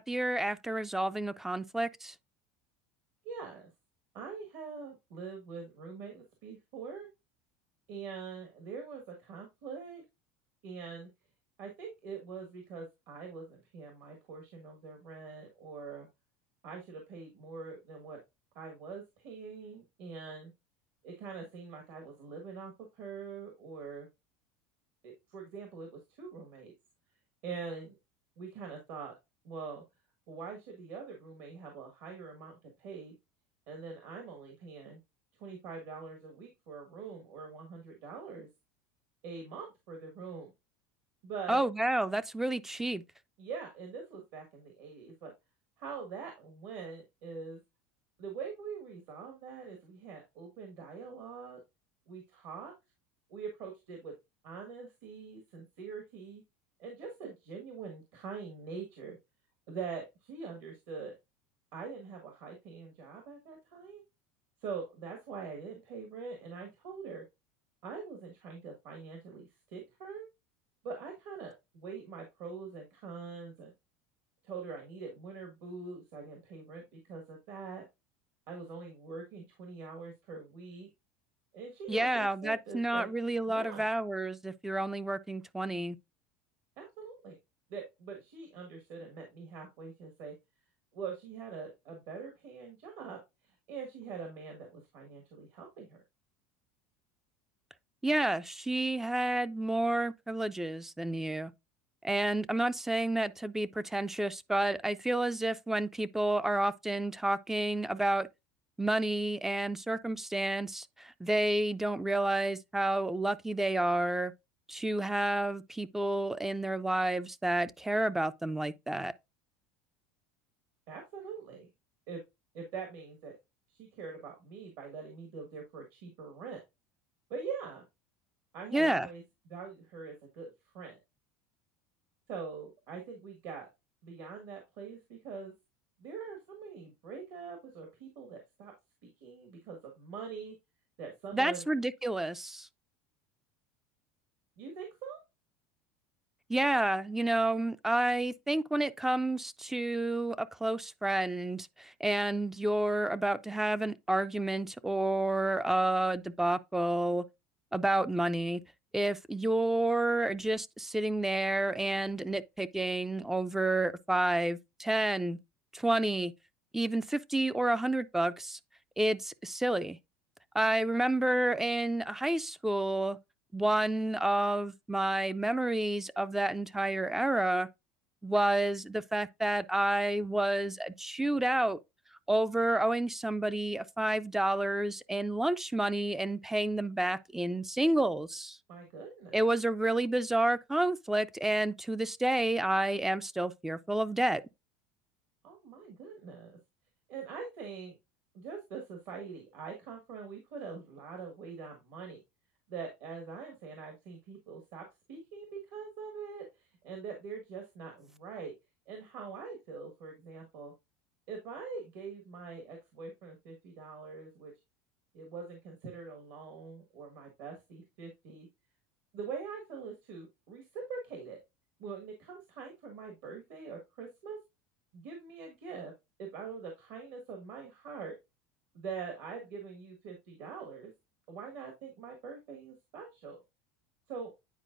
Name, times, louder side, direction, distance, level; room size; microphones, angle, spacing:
voice 1, 0.0-2.1 41.5-43.0 81.9-86.0 98.0-101.5 102.0-108.3 108.8-114.3 114.7-119.1 128.7-129.1 141.3-142.7 146.5-157.2 157.7-158.6 158.9-165.4 165.7-166.3 166.7-168.6 169.0-170.0 170.5-173.2 173.5-177.7 178.2-181.8 182.3-188.6 189.3-194.4, right 1 dB, 5° right, 0.3 m, -30 dB
voice 2, 3.2-3.7 4.1-7.1 7.9-10.0 10.6-11.1 11.6-16.1 16.6-18.2 18.5-20.5 21.0-24.1 25.0-26.7 27.4-28.0 28.4-29.1 29.4-29.8 30.3-33.1 33.7-35.0 35.4-38.5 39.2-40.5 41.2-41.6 43.4-45.3 45.8-47.6 48.2-51.6 52.1-52.7 53.3-54.1 54.4-56.4 56.8-59.2 59.7-61.1 61.7-64.0 64.6-67.2 67.8-70.3 70.8-73.7 74.4-77.8 78.5-80.9 81.5-83.1 83.5-83.9 86.8-87.4 87.7-90.3 90.9-96.0 120.9-121.7 122.1-122.2 122.5-123.4 123.7-126.6 127.3-127.8 128.5-131.0 132.3-133.7 134.0-135.5 136.0-138.7 139.0-140.6 141.0-141.7 144.6-145.2 188.7-189.3 195.4-196.6 197.1-198.0 198.3-202.2 202.7-208.5 208.9-210.7 211.3-214.5 215.1-218.5 219.1-221.4 221.8-224.4 224.9-225.9 226.2-228.2 228.7-230.9 231.3-233.4 234.1-234.3, right 5 dB, 65° right, 1.6 m, -44 dB
9.2 x 4.5 x 2.5 m
supercardioid pair, 140°, 6 cm